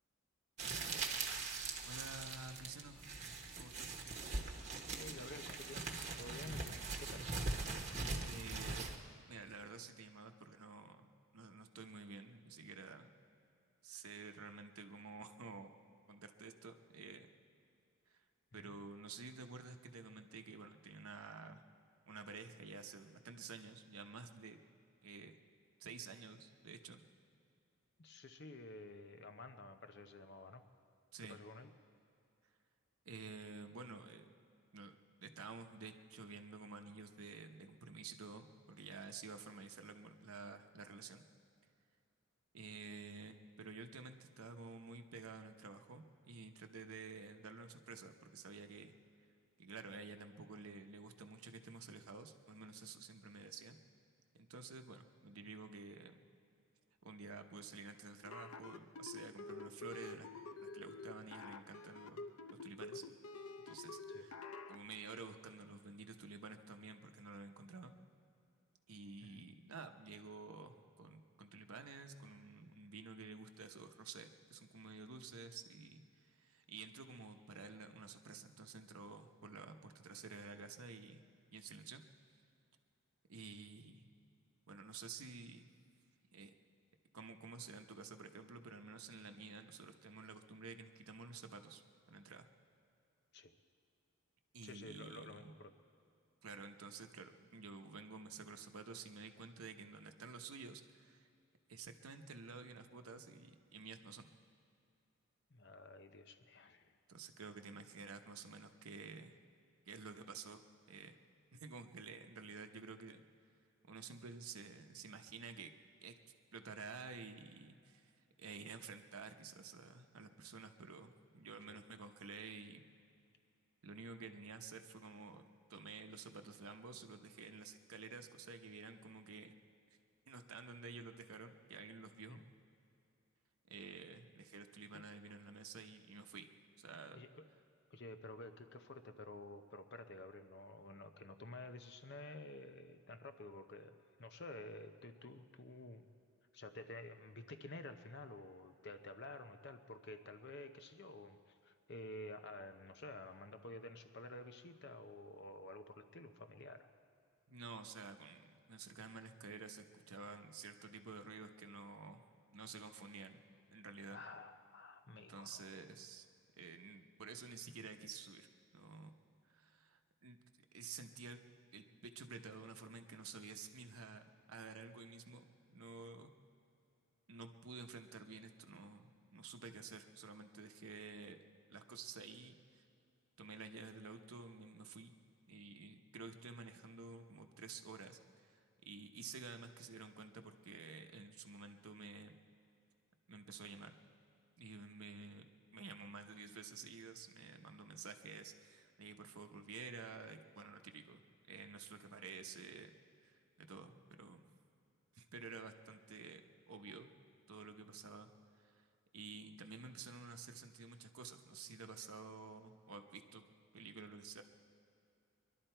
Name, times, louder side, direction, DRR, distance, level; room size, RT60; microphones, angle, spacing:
sound 1, 0.6-9.0, right 3 dB, 35° right, 1.1 m, -42 dB
voice 1, 1.8-3.2 3.6-4.0 8.2-9.0 9.3-11.1 11.3-13.1 13.8-15.7 16.1-17.3 18.1-18.3 18.5-21.6 22.1-24.6 25.0-25.4 25.8-27.0 31.1-31.4 33.1-34.3 34.7-41.2 42.5-48.9 49.6-53.8 54.3-56.2 57.0-60.3 60.6-63.0 63.7-64.4 64.7-67.9 68.9-81.2 81.5-82.0 83.3-84.1 84.7-85.7 86.3-86.5 87.1-91.8 92.1-92.5 94.5-95.5 96.4-101.3 101.7-104.3 107.1-109.4 109.9-110.6 110.9-111.2 111.5-113.2 113.8-115.7 116.0-116.2 116.5-118.1 118.4-122.8 123.8-129.5 130.3-132.4 133.7-136.5 136.8-137.2 157.5-162.2 162.5-163.4 163.7-164.2 165.1-166.3 166.6-168.5 168.7-169.1 169.5-170.4 170.7-171.5 171.7-176.3 177.3-181.4 181.7-182.8 183.4-185.1 185.5-192.4 193.3-194.0 194.6-201.2 201.5-202.9 203.2-204.5 205.1-207.1 207.5-208.3 208.6-208.8 209.1-213.5 213.7-214.4, right 4 dB, 80° right, 7 dB, 0.8 m, -52 dB
voice 2, 4.9-7.3 18.5-18.8 28.0-30.6 31.2-31.7 64.1-64.3 69.2-69.4 93.3-93.5 94.6-95.7 105.5-106.9 121.7-121.8 132.3-132.4 134.9-135.0 137.1-137.4 137.9-146.1 146.5-156.9 164.1-165.7, left 2 dB, 50° left, 9 dB, 0.7 m, -52 dB
sound 2, 58.2-64.8, left 3 dB, 85° left, 0.7 m, -49 dB
22.0 x 12.0 x 4.5 m, 2.6 s
head